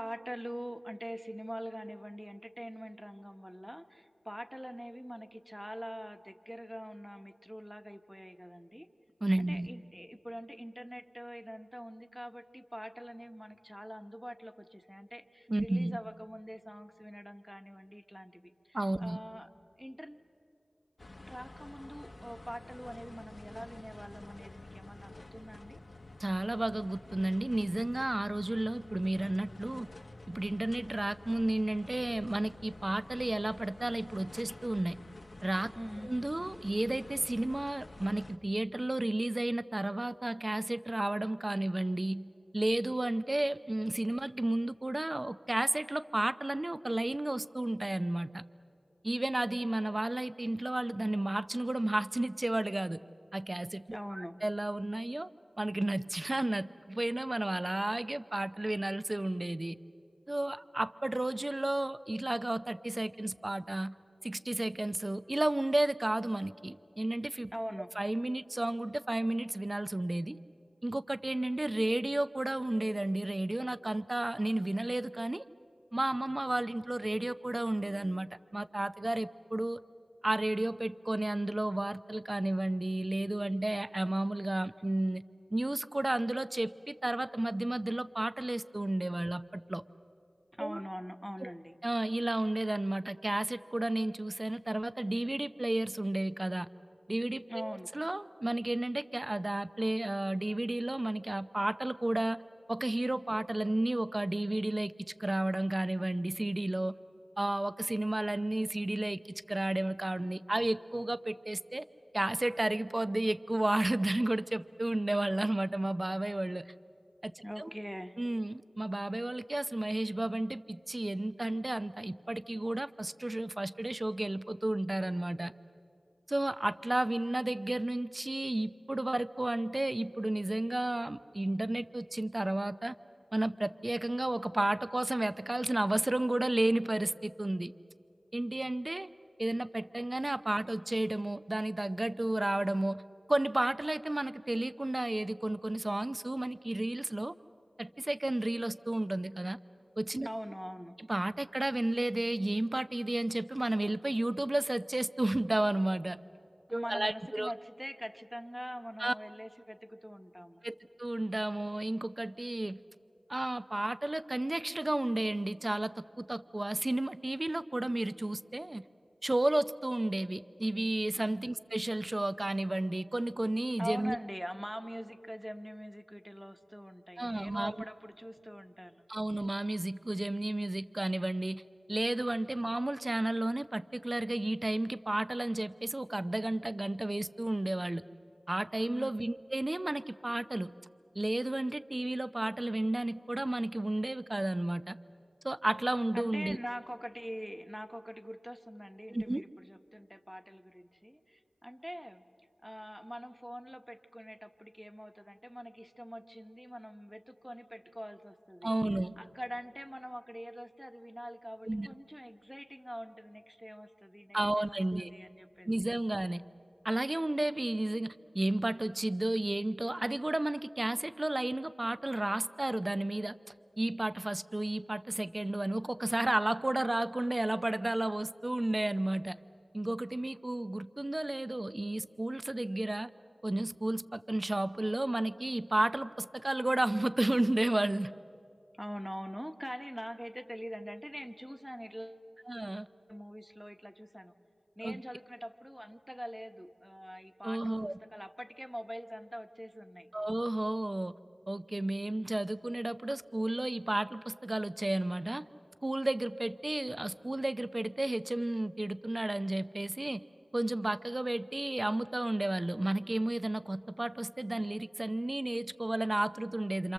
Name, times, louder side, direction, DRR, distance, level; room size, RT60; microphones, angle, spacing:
voice 1, 0.0-8.9 9.4-19.5 19.8-20.2 21.3-25.8 35.7-36.1 53.9-54.4 67.5-67.9 90.5-91.7 97.5-97.9 117.4-118.2 140.6-140.7 150.2-151.0 156.7-160.6 171.2-171.4 173.8-179.0 188.9-189.1 196.1-202.2 202.6-208.7 209.2-214.8 215.1-215.7 238.8-242.2 243.1-244.3 244.8-250.1, equal, 5° right, 7 dB, 1.2 m, -44 dB
voice 2, 9.2-9.7 15.5-16.0 18.7-19.2 26.2-29.9 30.3-35.0 35.4-35.7 36.0-42.3 42.5-48.4 49.0-53.0 53.3-53.8 54.2-55.3 55.6-59.8 60.3-63.9 64.2-67.5 68.0-70.4 70.8-75.4 75.9-79.8 80.2-85.2 85.5-89.8 90.6-90.8 91.4-91.5 91.8-96.7 97.1-102.4 102.7-107.0 107.4-109.2 109.5-111.8 112.1-116.6 117.2-117.7 118.2-125.5 126.3-132.9 133.3-137.7 138.3-139.1 139.4-143.0 143.3-147.3 147.8-149.6 150.0-150.3 151.0-156.2 156.7-157.5 159.0-159.1 160.6-162.8 163.3-168.8 169.2-174.1 177.2-177.7 179.1-181.6 181.9-188.0 188.5-190.7 191.1-195.0 195.4-196.6 199.1-199.4 208.6-209.2 211.7-211.9 214.3-215.1 215.7-216.4 216.8-223.4 223.8-229.4 229.7-233.1 233.4-238.1 242.5-242.9 244.8-245.0 247.4-248.0 250.1-251.1 251.5-255.4 255.8-260.2 260.5-266.9, right 1 dB, 40° right, 12 dB, 0.7 m, -32 dB
sound 1, 21.0-38.4, left 2 dB, 65° left, 1.3 m, -50 dB
27.5 x 27.0 x 7.6 m, 2.5 s
wide cardioid pair, 55°, 0 cm